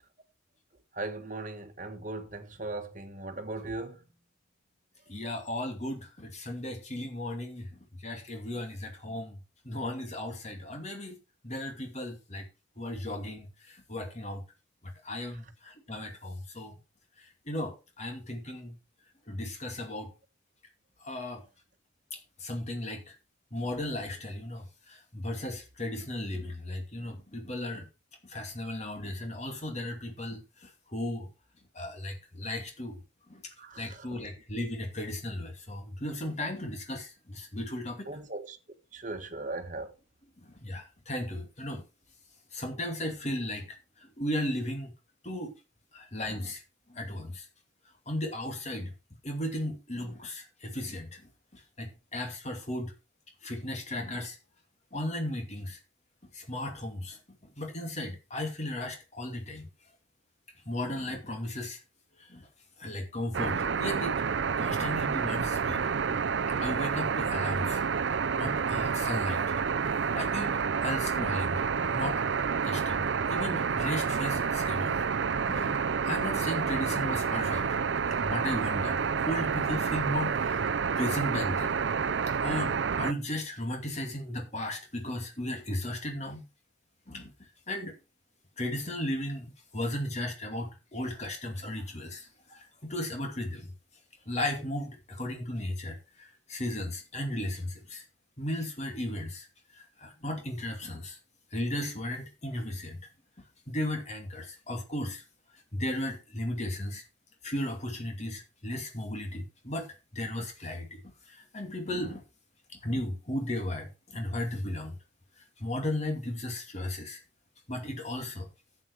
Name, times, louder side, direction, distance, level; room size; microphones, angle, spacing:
voice 1, 0.9-4.0 33.6-34.2 38.1-38.6 38.9-39.9, right 2 dB, 40° right, 1.5 m, -38 dB
voice 2, 5.1-9.4 9.6-11.2 11.4-12.5 12.8-14.4 14.8-16.8 17.2-18.8 19.3-20.1 21.0-21.4 22.4-23.1 23.5-27.9 28.2-31.3 31.7-33.0 33.3-33.4 33.8-38.1 40.4-41.8 42.5-44.9 45.2-45.5 45.9-46.6 46.9-47.5 48.1-48.9 49.2-51.2 51.5-52.9 53.4-54.4 54.9-55.8 56.3-59.7 60.7-61.8 62.2-62.5 62.8-64.2 64.6-66.2 66.6-67.8 68.1-69.6 70.1-71.6 71.9-72.2 72.6-73.0 73.3-75.0 75.4-75.7 76.0-77.6 78.2-80.6 81.0-81.8 82.3-86.5 87.1-87.3 87.7-88.0 88.6-93.7 94.3-98.0 98.4-99.5 99.7-101.2 101.5-103.1 103.7-105.2 105.7-107.0 107.4-112.2 112.7-115.0 115.6-117.2 117.7-118.5, left 1 dB, 35° left, 2.6 m, -35 dB
sound 1, 63.3-83.1, right 6 dB, 65° right, 0.5 m, -29 dB
11.0 x 8.0 x 4.7 m
head